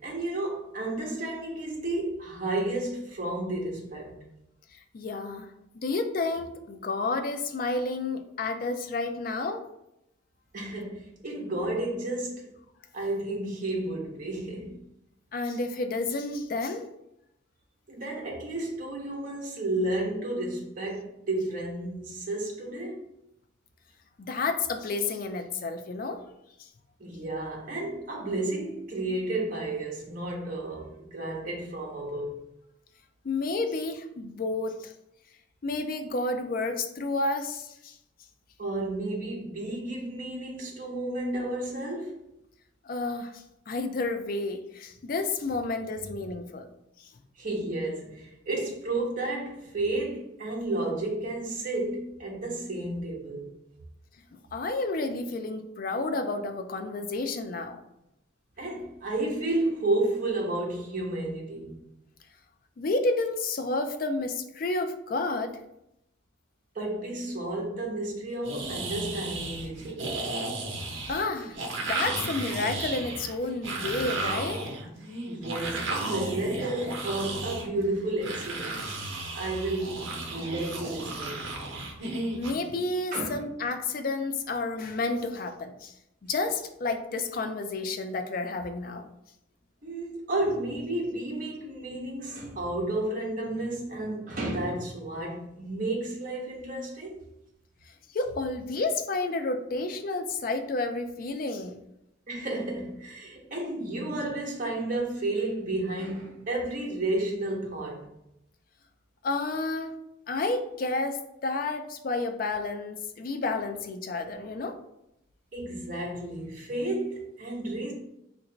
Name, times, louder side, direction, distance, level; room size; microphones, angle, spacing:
voice 1, 0.0-4.2 10.5-12.5 12.9-14.8 17.9-23.0 27.0-32.4 38.6-42.1 47.4-53.5 58.6-61.8 66.7-70.3 75.3-78.8 79.3-81.4 83.1-83.3 89.8-97.1 102.3-108.0 115.5-117.9, right 2 dB, 45° right, 0.9 m, -32 dB
voice 2, 4.7-9.7 15.3-16.9 24.2-26.2 26.6-26.7 33.2-34.9 35.6-38.0 42.8-46.7 47.0-47.1 54.5-57.8 62.8-65.6 71.1-74.6 82.3-85.9 86.2-89.1 97.9-101.8 109.2-110.0 110.3-114.8, left 3 dB, 50° left, 0.4 m, -31 dB
sound 1, 68.4-82.5, right 2 dB, 80° right, 0.8 m, -34 dB
2.9 x 2.5 x 4.4 m
head